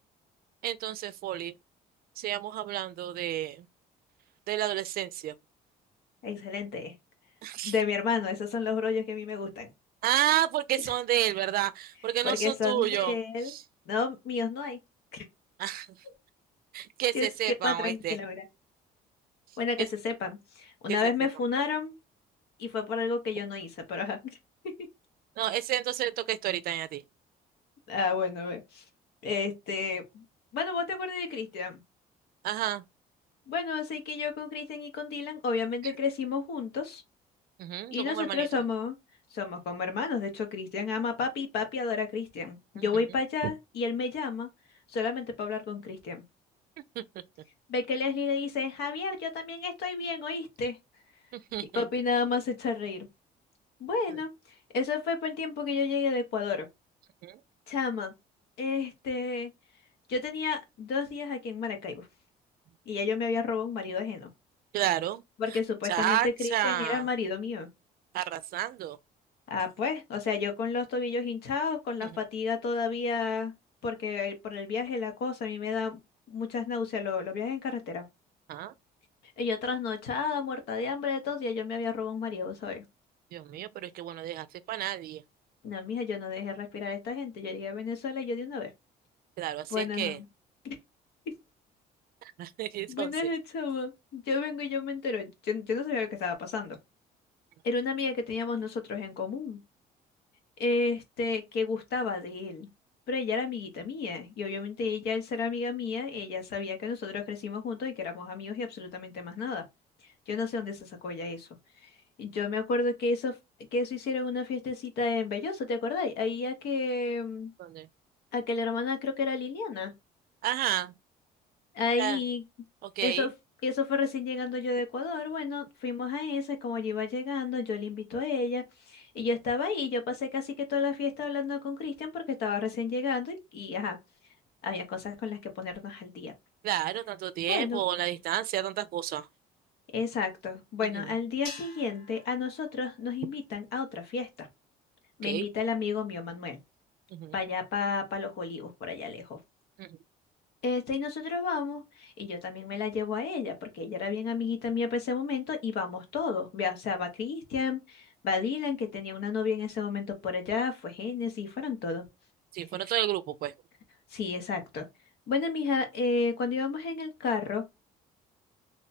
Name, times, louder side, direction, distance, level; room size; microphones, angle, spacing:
voice 1, 0.6-1.5 2.2-3.7 4.5-5.3 7.4-7.7 10.0-13.2 13.4-13.6 15.6-15.9 16.7-18.2 19.8-19.9 20.9-21.1 25.4-27.0 32.4-32.8 35.8-35.9 37.6-38.5 42.8-43.0 47.0-47.1 51.3-51.8 54.1-54.2 57.2-57.4 64.7-65.2 65.5-65.6 65.9-67.1 68.1-69.0 72.0-72.1 78.5-78.7 83.3-85.2 89.4-90.2 92.2-93.3 117.6-117.9 120.4-120.9 122.0-122.2 122.8-123.3 136.6-139.3 140.9-141.1 145.2-145.5 147.1-147.4 149.8-150.0 162.5-163.5, right 13 dB, 60° right, 0.4 m, -31 dB
voice 2, 6.2-6.9 7.6-9.7 12.2-13.5 13.9-14.8 15.1-15.3 17.1-17.3 17.6-18.4 19.6-22.0 22.6-24.4 24.6-24.7 27.9-28.8 29.2-30.2 30.5-31.8 33.5-37.0 37.9-39.0 39.3-44.5 44.9-46.2 47.7-50.8 51.7-53.1 53.8-54.3 54.7-56.7 57.7-58.1 58.6-59.5 60.1-62.1 62.9-64.3 65.4-67.7 69.5-73.5 73.8-76.0 76.3-78.1 79.4-82.8 85.6-88.7 89.7-90.2 90.6-90.8 92.9-96.8 97.6-99.6 100.6-102.7 103.1-109.6 110.3-111.5 111.8-111.9 112.2-113.4 113.7-117.5 118.3-119.9 121.7-122.4 123.0-123.3 123.6-134.0 134.6-136.3 137.5-137.8 139.9-144.5 145.2-146.6 147.3-149.4 150.6-162.0 164.1-164.9 165.3-167.6, left 5 dB, 75° left, 1.1 m, -31 dB
sound 1, 141.4-143.9, left 4 dB, 60° left, 1.3 m, -47 dB
3.0 x 2.2 x 4.0 m
cardioid pair, 110°, 17 cm